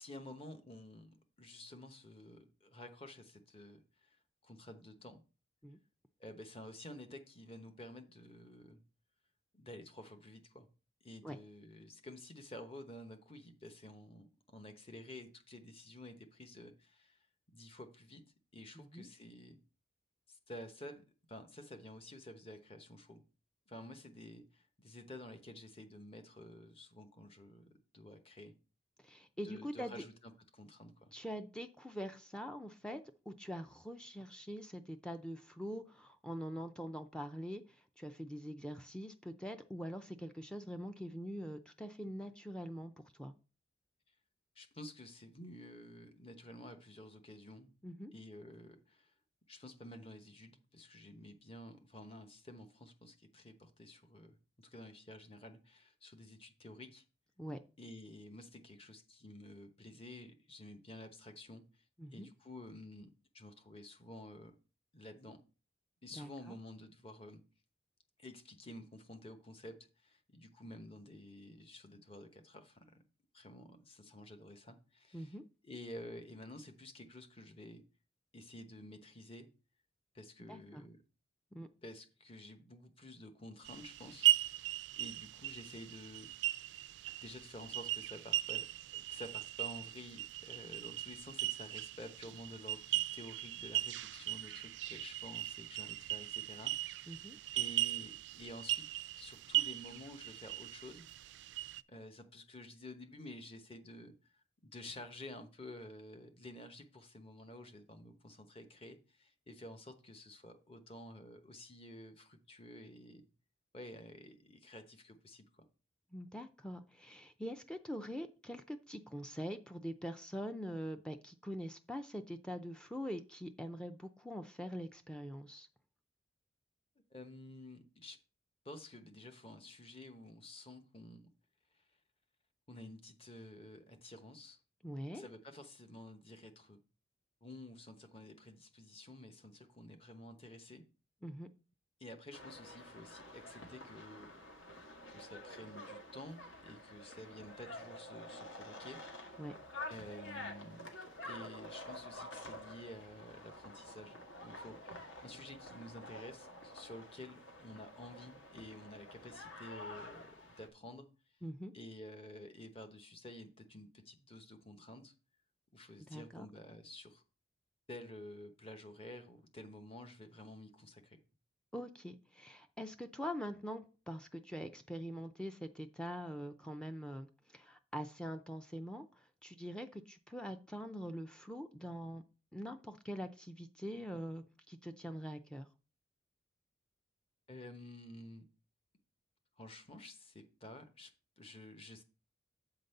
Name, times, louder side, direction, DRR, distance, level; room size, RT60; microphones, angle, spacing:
voice 1, 0.0-4.2 4.4-5.2 6.2-8.8 9.5-10.7 11.0-18.2 18.5-19.6 20.3-23.2 23.7-28.5 29.4-31.1 44.5-47.7 48.1-49.1 49.5-57.0 57.8-61.8 62.1-63.1 63.3-64.5 64.9-65.4 66.0-67.4 68.2-72.9 73.3-75.3 75.6-77.8 78.3-79.5 80.1-81.0 81.8-86.3 87.2-88.6 88.9-97.2 97.5-98.9 99.2-101.0 101.9-113.2 113.7-115.6 127.1-128.2 128.6-131.3 131.7-131.8 132.7-134.6 135.1-136.8 137.4-140.8 142.0-144.3 145.1-149.4 149.9-150.9 151.2-160.3 160.6-161.1 161.7-165.1 165.7-167.2 167.9-171.2 187.5-188.4 189.6-191.1 191.4-192.0, left 1 dB, 30° left, 7 dB, 1.0 m, -51 dB
voice 2, 18.8-19.1 29.0-30.0 31.1-43.3 47.8-48.1 57.4-57.6 62.0-62.3 66.2-66.6 75.1-75.4 80.5-80.8 81.5-81.7 97.1-97.4 116.1-125.7 134.8-135.2 141.2-141.5 149.4-149.5 161.4-161.7 166.1-166.5 171.7-182.2 182.5-185.7, equal, 5° left, 7 dB, 0.4 m, -44 dB
sound 1, 83.6-101.8, right 14 dB, 65° right, 0.3 m, -38 dB
sound 2, 142.3-160.7, left 1 dB, 85° left, 1.6 m, -49 dB
7.8 x 4.0 x 6.5 m, 0.34 s
head